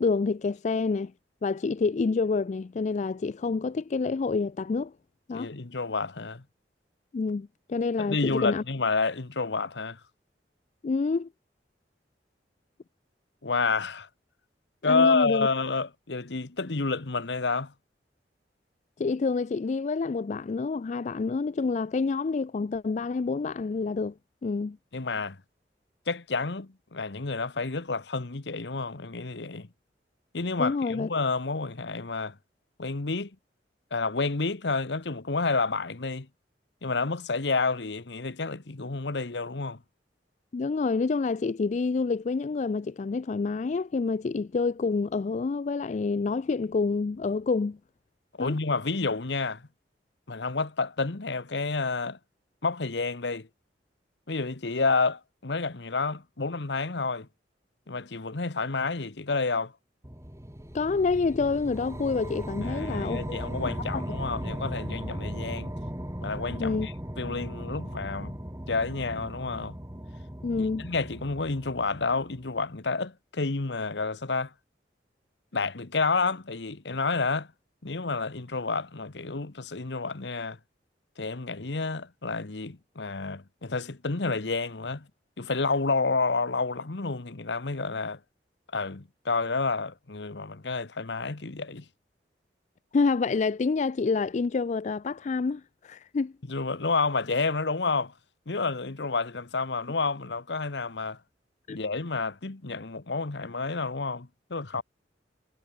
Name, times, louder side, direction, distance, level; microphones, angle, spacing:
voice 1, 0.0-1.1 1.4-4.9 5.3-5.5 7.1-8.6 10.8-11.3 14.8-15.5 19.0-24.1 24.4-24.8 30.6-31.1 40.5-47.8 48.4-48.6 60.7-64.2 65.0-65.1 66.6-66.9 70.4-70.8 92.9-96.3 101.7-101.8, left 4 dB, 40° left, 0.4 m, -28 dB
voice 2, 5.3-6.4 8.0-10.0 13.4-14.1 14.8-17.7 24.9-25.4 26.1-29.7 30.3-32.4 32.8-33.3 33.9-36.3 36.8-39.8 48.4-49.7 50.3-52.2 52.6-53.5 54.3-57.3 57.9-59.7 62.6-65.7 66.2-68.4 68.7-69.7 70.5-74.5 75.5-77.5 77.8-80.6 81.2-85.1 85.4-88.2 88.7-91.8 96.5-98.1 98.5-101.2 101.7-104.8, left 4 dB, 75° left, 1.2 m, -29 dB
sound 1, 60.0-72.6, equal, 15° right, 2.5 m, -37 dB
head